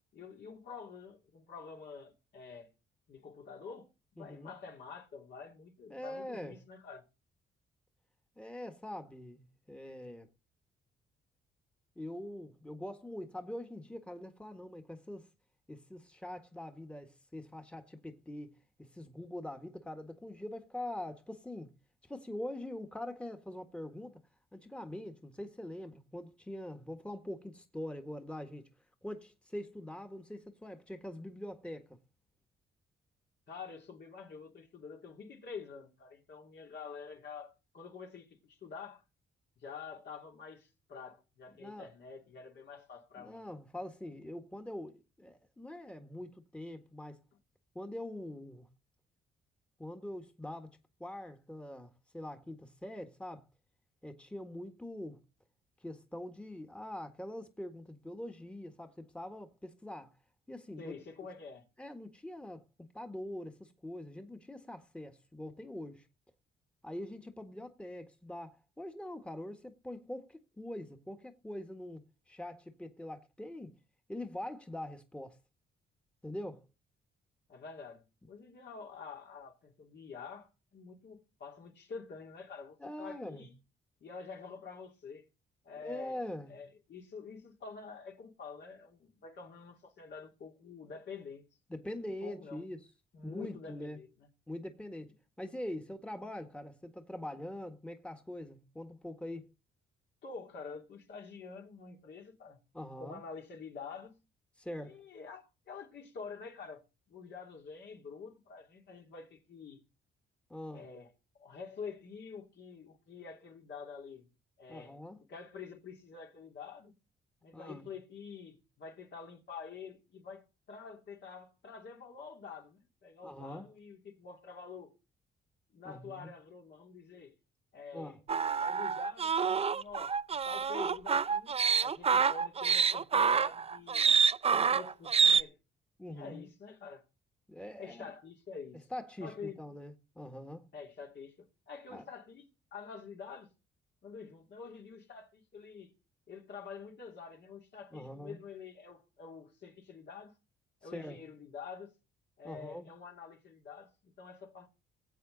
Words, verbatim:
E, e um programa, um programa é, de computador vai Uhum. matemática, vai muito, vai muito É, nisso, né, cara? é, sabe? É, eu, eu gosto muito, sabe? Hoje em dia, cara, não é falar não, mas com essas, esses chat da vida, esses fala chat G P T, esses Google da vida, cara, daqui um dia vai ficar, tipo assim, tipo assim, hoje o cara quer fazer uma pergunta, antigamente, não sei se você lembra, quando tinha, vamos falar um pouquinho de história agora da gente, quando você estudava, não sei se é da sua época, tinha aquelas bibliotecas. Cara, eu sou bem mais novo, eu tô estudando, eu tenho vinte e três anos, cara. Então minha galera já, quando eu comecei tipo, a estudar, já tava mais prático, já tinha Não, internet, já era bem mais fácil para mim. não, fala assim, eu quando eu, é, não é muito tempo, mas quando eu quando eu estudava, tipo, quarta, sei lá, quinta série, sabe? É, tinha muito questão de, ah, aquelas perguntas de biologia, sabe? Você precisava pesquisar. E assim, não, Sei, sei como é que é. é, não tinha computador, essas coisas, a gente não tinha esse acesso, igual tem hoje. Aí a gente ia pra biblioteca estudar. Hoje não, cara, hoje você põe qualquer coisa, qualquer coisa num chat G P T lá que tem, ele vai te dar a resposta, entendeu? É verdade. Hoje em dia a, a, a questão de I A é muito, passa muito instantâneo, né, cara? Você tá É, aqui e ela já joga para você. É, é, é, isso, isso torna, é como fala, né? Vai tornando uma sociedade um pouco dependente. Um pouco dependente, não, isso. muito Muito, né? dependente, né? Muito dependente. Mas e aí, seu trabalho, cara? Você tá trabalhando? Como é que tá as coisas? Conta um pouco aí. Tô, cara, eu tô estagiando numa empresa, cara, como Aham, analista de dados. certo. E é aquela história, né, cara? Os dados vêm bruto pra gente, a gente vai ter que Ah, é, refletir o que, o que aquele dado ali, é, o aham, que a empresa precisa daquele dado, a gente vai ah, refletir, vai tentar limpar ele e vai tra tentar trazer valor ao dado, né? Pegar o aham, dado e tipo, mostrar valor na tua aham, área agrônoma, vamos dizer, é, pega os dados e fala assim, ó, tal período aqui, a gente pode ter uma fertilidade de tantos por cento. E é uhum. isso, né, cara? É É, é estatística, é isso. Só estatística, que então, né? Aham. é, estatística. É que o Ah, estatístico, a análise de dados, andam junto, né? Hoje em dia o estatístico, ele, ele trabalha em muitas áreas, né? O estatístico aham, mesmo, ele é o, é o cientista de dados, é o certo. engenheiro de dados, é, é Aham, um analista de dados. Então, essa parte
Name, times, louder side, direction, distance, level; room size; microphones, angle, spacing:
voice 1, 0.1-2.7 3.1-3.9 4.1-7.0 33.5-39.0 39.6-43.5 60.8-61.7 77.5-83.5 84.0-85.3 85.6-86.2 86.5-91.5 92.2-92.7 93.1-94.3 100.2-102.6 103.0-104.2 104.7-109.8 110.7-111.1 111.4-114.3 114.6-115.0 115.3-117.0 117.4-124.9 125.7-127.4 127.7-128.2 128.6-134.2 134.7-135.6 136.1-137.0 137.8-138.9 139.2-139.6 140.7-143.5 144.0-145.9 146.3-150.3 150.8-151.9 152.4-154.7, left 5 dB, 60° left, 3.1 m, -48 dB
voice 2, 4.2-4.5 5.9-6.6 8.4-10.3 12.0-15.3 15.7-18.5 18.8-21.7 22.1-24.2 24.5-28.7 29.0-32.0 41.6-41.9 43.2-47.2 47.8-48.7 49.8-50.7 51.0-53.5 54.0-55.2 55.8-60.1 60.5-61.0 61.8-66.1 66.8-73.8 74.1-75.4 76.2-76.6 82.8-83.5 85.8-86.6 91.7-92.9 93.2-94.0 94.5-99.5 102.7-103.2 104.6-105.0 110.5-110.9 114.7-115.2 117.5-117.9 123.2-123.7 125.9-126.3 127.9-128.2 136.0-136.5 137.5-138.1 138.9-140.7 141.9-142.0 147.9-148.4 150.9-151.2 152.4-152.9, left 1 dB, 5° left, 1.6 m, -43 dB
sound 1, 128.3-135.4, right 6 dB, 30° right, 0.6 m, -27 dB
19.5 x 8.1 x 4.0 m
cardioid pair, 90°, 20 cm